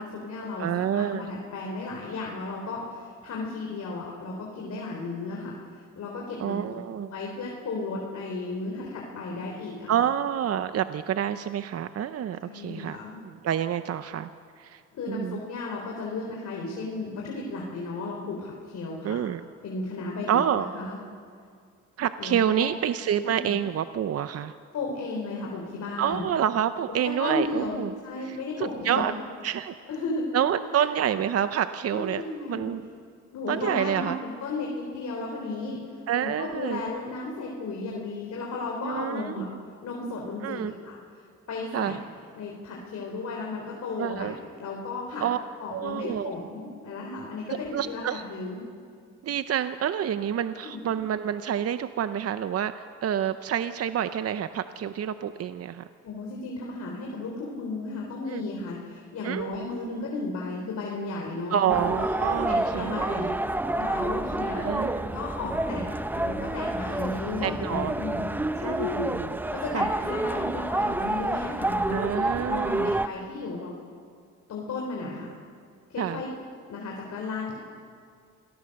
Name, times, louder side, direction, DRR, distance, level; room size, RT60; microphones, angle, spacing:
voice 1, 0.0-6.6 7.1-10.1 12.4-13.2 14.9-19.2 19.6-21.0 22.2-22.7 23.3-23.5 24.7-26.2 27.0-29.1 29.9-30.3 30.7-30.9 31.9-32.7 33.3-35.8 36.1-39.5 39.8-41.0 41.5-42.0 42.4-45.2 45.6-48.6 50.6-50.8 56.0-62.0 62.4-63.3 63.7-64.7 65.0-65.8 66.1-68.3 68.6-69.1 69.5-72.1 72.5-73.7 74.5-75.3 75.9-76.3 76.7-77.6, left 3 dB, 65° left, -1 dB, 3.7 m, -34 dB
voice 2, 0.6-1.3 6.4-7.1 9.9-13.0 13.2-14.3 14.6-14.8 15.1-15.4 19.0-19.4 20.3-20.7 22.0-24.5 26.0-27.9 28.2-29.1 29.4-29.7 30.3-32.2 32.5-32.9 33.5-34.2 36.1-36.8 38.8-39.5 40.4-40.7 41.7-42.0 44.0-44.3 45.2-45.4 45.7-46.3 47.5-48.2 49.2-55.9 58.3-58.4 59.2-59.5 61.5-63.3 64.6-65.2 67.4-67.9 68.6-69.3 69.7-69.9 71.9-72.9 76.0-76.2, right 9 dB, 55° right, 11 dB, 0.7 m, -28 dB
sound 1, 61.7-73.1, right 1 dB, 5° right, 0.7 m, -29 dB
27.0 x 18.5 x 6.5 m, 2.3 s
cardioid pair, 90°, 30 cm